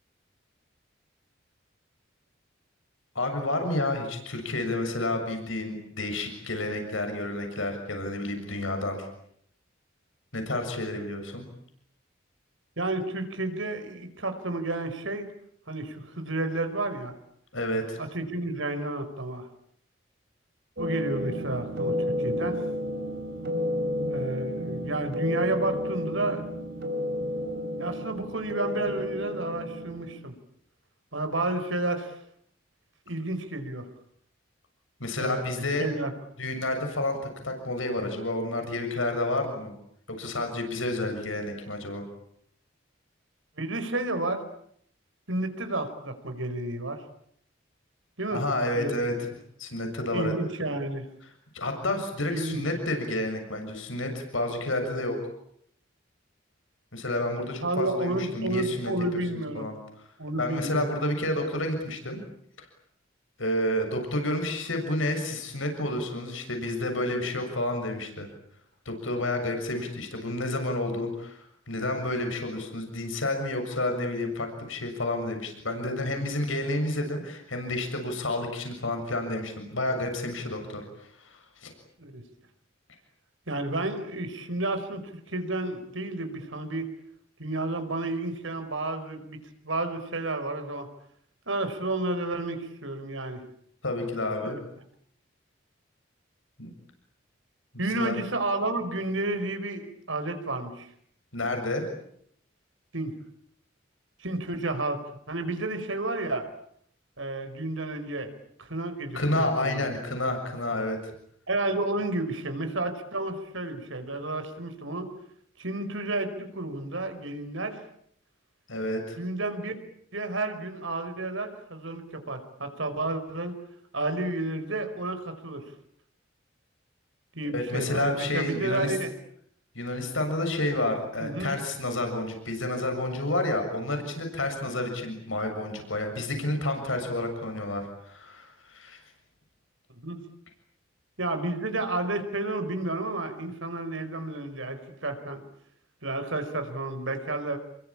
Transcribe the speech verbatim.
Abi var mı ya hiç Türkiye'de mesela bildiğin değişik gelenekler, görenekler ya da ne bileyim dünyadan ne tarz şeyleri biliyorsun? Yani Türkiye'de ilk aklıma gelen şey hani şu Hıdrellez var ya Evet. ateşin üzerinden atlama. O geliyor mesela aklıma Türkiye'den. Ee, Yani dünyaya baktığında da ya aslında bu konuyu ben biraz önceden de araştırmıştım. Bana bazı şeyler ilginç geliyor. Mesela bizde Şeyler. düğünlerde falan takı takma olayı var. Acaba onlar diğer ülkelerde var mı? Yoksa sadece bize özel bir gelenek mi acaba? Bir de şey de var. Sünnette de altın takma geleneği var. Değil mi? Aha, evet Böyle evet. Sünnette de var, ilginç evet. yani. Hatta direkt sünnet de bir gelenek bence. Sünnet bazı ülkelerde de yok. Mesela ben burada çok Valla fazla onu, duymuştum. Niye onu, sünnet onu yapıyorsunuz bilmiyorum. falan. Onu Ben mesela burada bir bilmiyorum. kere doktora gitmiştim. Ee, doktor görmüş işte bu ne siz sünnet mi oluyorsunuz işte bizde böyle bir şey yok falan demişti. Doktor bayağı garipsemişti işte bunun ne zaman olduğunu neden böyle bir şey oluyorsunuz dinsel mi yoksa ne bileyim farklı bir şey falan mı demişti. Ben dedim hem bizim geleneğimiz dedim hem de işte bu sağlık için falan filan demiştim. Bayağı garipsemişti doktor. Evet. Yani ben e, şimdi aslında Türkiye'den değil de bir sana bir dünyadan bana ilginç gelen bazı bir, bazı şeyler var ama ara sıra onları da vermek istiyorum yani. Tabii ki de abi. Ee, Düğün öncesi Mesela ağlama günleri diye bir adet varmış. nerede? Çin, Çin Türkçe halk. Hani bizde de şey var ya e, düğünden önce kına gecesi Kına, yapılır. aynen, kına kına, evet. Herhalde onun gibi bir şey. Mesela açıklaması şöyle bir şey. Biraz araştırmıştım onu. Çin Türkçe etnik grubunda gelinler Evet. düğünden bir de her gün aileler hazırlık yapar. Hatta bazılarının aile üyeleri de ona katılır diye bir Evet, şey var. mesela Mesela şey bizde de Yunanist hani Yunanistan'da da şey var, hı e, hı, ters nazar boncuk. Bizde nazar boncuğu var ya, onlar için de ters nazar için mavi boncuk var. Yani bizdekinin tam tersi olarak kullanıyorlar. hı hı. Ya bizde de adet şeyler olur bilmiyorum ama insanların evlenmeden önce erkekler falan, bir arkadaşlar falan bekarlar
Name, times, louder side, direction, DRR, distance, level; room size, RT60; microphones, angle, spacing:
voice 1, 3.2-9.1 10.3-11.5 17.5-18.0 35.0-35.9 36.4-37.2 37.4-39.7 40.1-42.1 48.3-49.1 49.6-50.3 51.5-55.2 56.9-58.9 59.6-59.8 60.4-62.2 62.6-62.7 63.4-68.3 68.9-81.7 93.8-94.6 96.6-96.7 98.0-98.2 101.3-101.8 109.1-111.0 118.7-119.2 127.5-128.9 129.8-139.0, left 1 dB, 90° left, 5 dB, 7.0 m, -30 dB
voice 2, 12.8-15.3 15.7-17.1 18.0-19.5 20.8-22.6 24.1-26.5 27.8-30.3 31.1-32.1 33.1-33.9 35.2-35.4 35.8-36.1 43.6-44.4 45.3-47.0 48.2-48.4 48.7-49.3 50.1-51.1 52.3-52.6 57.6-59.7 60.2-61.0 82.0-82.2 83.5-85.0 85.3-86.9 87.4-89.4 89.6-90.9 91.5-93.4 94.4-94.6 97.8-100.9 102.9-103.1 104.2-106.4 107.2-108.3 108.6-109.9 111.5-115.1 115.6-117.8 119.2-119.7 120.1-123.5 123.9-125.7 127.3-129.1 131.2-131.6 140.0-140.2 141.2-145.4 146.0-147.6, right 2 dB, 80° right, 8 dB, 5.2 m, -31 dB
sound 1, 20.8-30.1, left 1 dB, 55° right, 4.2 m, -31 dB
29.0 x 23.0 x 8.8 m, 0.69 s
head